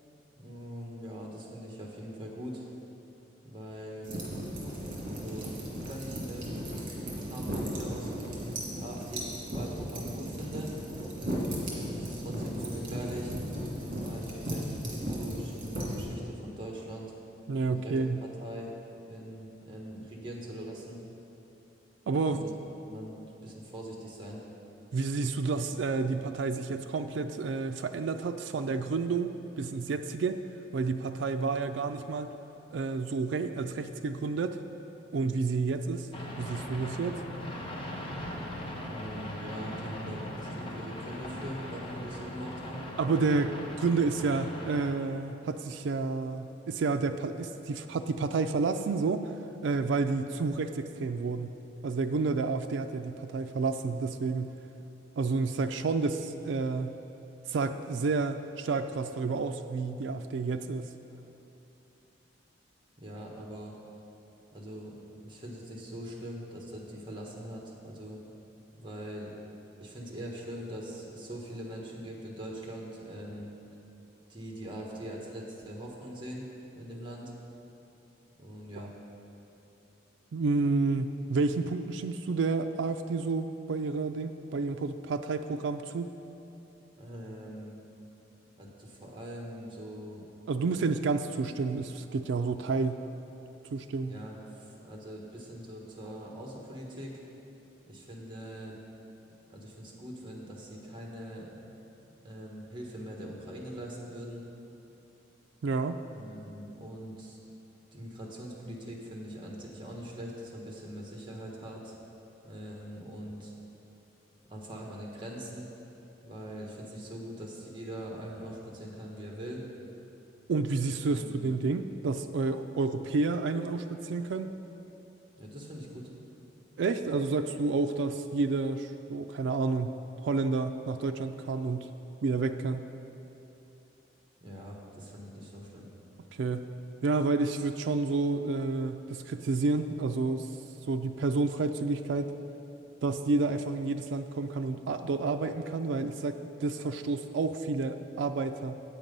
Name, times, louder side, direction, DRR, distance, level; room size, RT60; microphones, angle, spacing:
voice 1, 0.3-2.7 3.4-4.1 5.1-8.3 8.8-10.8 11.2-13.3 14.0-17.1 17.7-18.7 19.1-21.0 22.3-22.4 22.8-24.4 38.9-42.9 63.0-63.7 64.5-68.2 68.7-69.3 69.8-73.5 74.3-76.5 76.7-77.3 78.4-78.9 87.0-87.8 88.6-90.2 94.1-97.2 97.9-98.8 99.5-101.7 102.2-104.4 106.1-107.4 107.9-112.0 112.4-113.5 114.5-115.7 116.2-119.6 121.1-121.4 125.4-126.1 134.4-135.9, equal, 25° right, -1 dB, 1.4 m, -42 dB
sound 1, 4.0-16.0, equal, 45° right, 2.0 m, -36 dB
voice 2, 17.5-18.2 22.1-22.5 24.9-30.4 30.7-32.3 32.7-34.6 35.1-36.1 36.4-37.2 43.0-51.5 51.8-54.6 55.2-57.0 57.5-60.9 80.3-86.1 90.5-93.0 93.6-94.2 105.6-106.0 120.5-124.5 126.8-131.9 132.2-132.9 136.3-136.7 137.0-140.5 140.9-142.3 143.0-148.8, right 3 dB, 80° right, 7 dB, 0.4 m, -30 dB
sound 2, 36.1-44.9, left 1 dB, 30° left, 1.0 m, -40 dB
8.5 x 7.4 x 5.3 m, 2.9 s
head